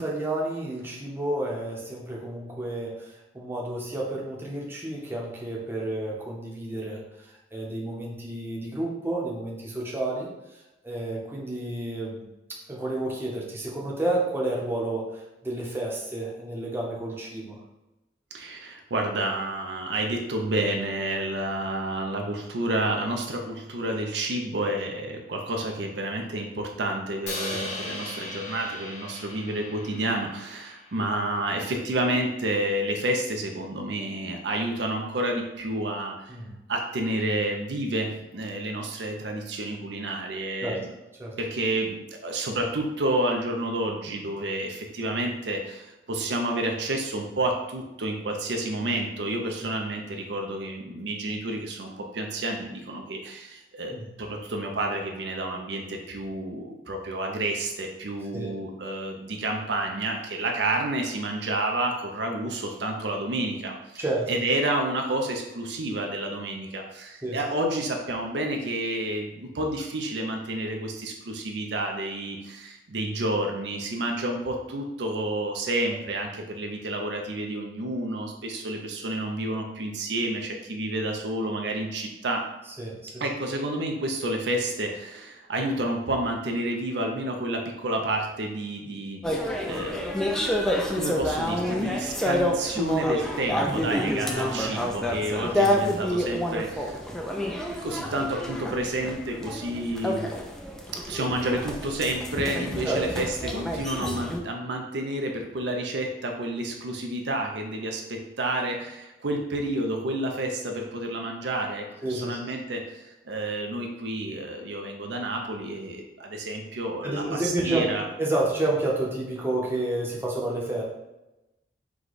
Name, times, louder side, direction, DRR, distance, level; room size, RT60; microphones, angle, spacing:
voice 1, 0.0-7.0 7.5-10.3 10.8-12.2 12.7-17.6 27.5-27.6 36.3-36.5 40.6-40.8 41.2-41.3 53.9-54.0 58.3-58.5 64.0-64.3 67.2-67.4 82.8-83.2 93.7-93.9 102.8-103.0 112.0-112.4 117.0-117.9 118.2-120.8, right 1 dB, 15° right, -3 dB, 0.8 m, -30 dB
voice 2, 18.3-36.4 36.7-40.9 41.4-82.4 83.2-89.2 89.6-90.2 90.9-97.0 97.8-100.3 100.9-118.1, right 1 dB, 70° right, 2 dB, 0.6 m, -30 dB
Crash cymbal, 27.3-31.5, left 2 dB, 40° left, 0.9 m, -38 dB
sound 1, 89.2-104.4, equal, 5° left, 0.4 m, -28 dB
4.8 x 2.3 x 4.0 m, 0.98 s
head